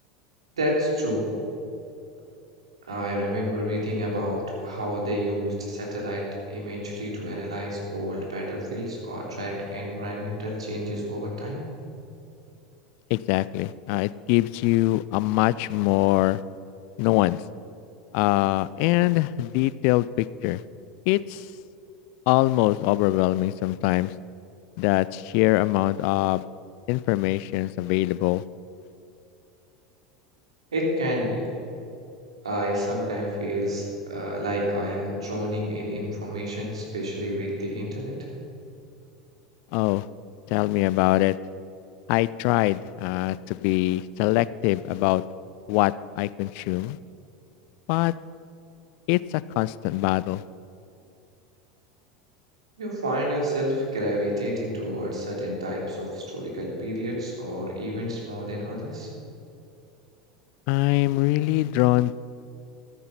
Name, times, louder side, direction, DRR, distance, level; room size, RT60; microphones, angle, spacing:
voice 1, 0.5-1.3 2.8-11.7 30.7-31.5 32.4-38.3 52.8-59.1, equal, 85° right, -2 dB, 3.2 m, -29 dB
voice 2, 13.1-16.4 17.0-17.4 18.1-20.6 21.1-21.5 22.3-24.1 24.8-26.4 26.9-28.4 39.7-40.1 40.5-41.4 42.1-45.2 45.7-47.0 47.9-48.1 49.1-50.4 60.7-62.2, left 18 dB, 55° left, 18 dB, 0.4 m, -23 dB
13.5 x 9.4 x 5.9 m, 2.7 s
hypercardioid pair, 80°, 3 cm